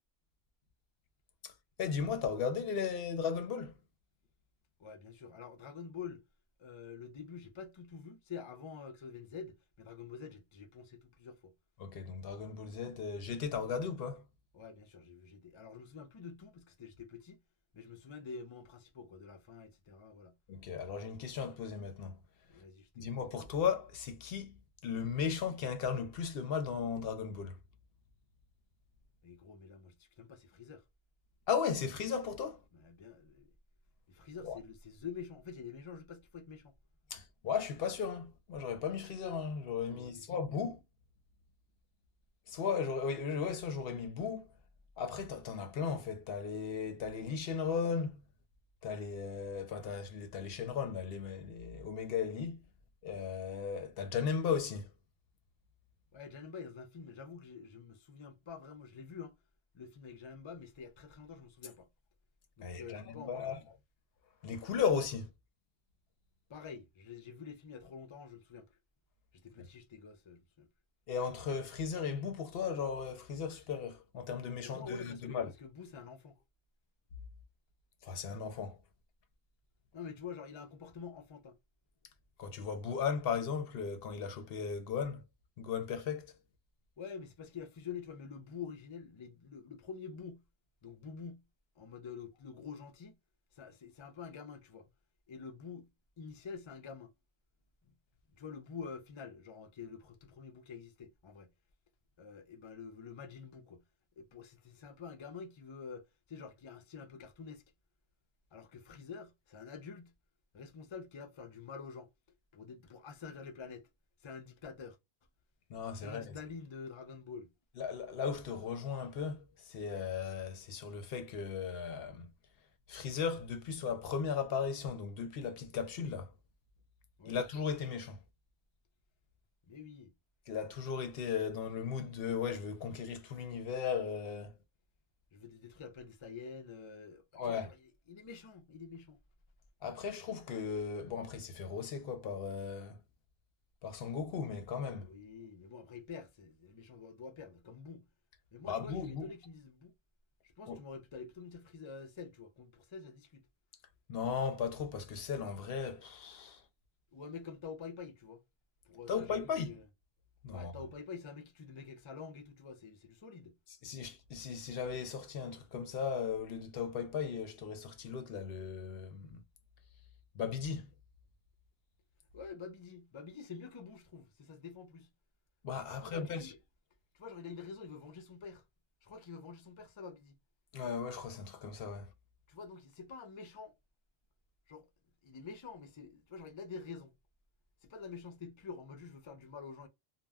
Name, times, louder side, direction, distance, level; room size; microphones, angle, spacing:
voice 1, 1.8-3.7 11.8-14.2 20.5-22.2 23.0-27.6 31.5-32.6 34.4-34.6 37.1-40.8 42.5-44.5 45.0-48.2 48.8-52.6 53.0-54.9 62.6-63.6 64.4-65.3 71.1-75.5 78.0-78.8 82.4-85.2 85.6-86.3 115.7-116.4 117.8-122.3 122.9-126.3 127.3-128.2 130.5-134.5 137.3-137.7 139.8-143.0 143.8-145.1 148.7-149.3 150.7-150.8 154.1-156.6 159.1-159.7 160.4-160.7 163.8-169.4 170.3-170.9 175.6-176.5 180.7-182.1, left 6 dB, 70° left, 0.8 m, -36 dB
voice 2, 4.8-6.2 6.6-11.5 14.5-17.4 17.7-20.3 22.5-23.1 29.2-30.8 32.7-33.5 34.1-36.7 39.9-40.4 56.1-59.4 59.7-61.9 62.6-63.5 66.5-68.7 69.3-70.7 74.6-76.4 79.9-81.6 87.0-90.4 90.8-91.4 91.8-93.1 93.6-94.9 95.3-95.9 96.2-97.1 98.3-101.5 102.2-103.8 104.2-107.6 108.5-110.1 110.5-112.1 112.5-113.9 114.2-115.0 116.0-117.5 127.2-127.4 129.7-130.1 135.3-139.2 145.0-148.1 148.5-149.9 150.4-153.4 157.1-158.4 158.9-159.8 160.5-163.5 172.3-175.1 175.9-176.6 177.1-178.6 179.0-180.4 182.5-183.8 184.7-184.9 185.2-187.1 187.8-189.9, left 5 dB, 45° left, 0.3 m, -47 dB
2.1 x 2.1 x 3.4 m
omnidirectional pair, 1.1 m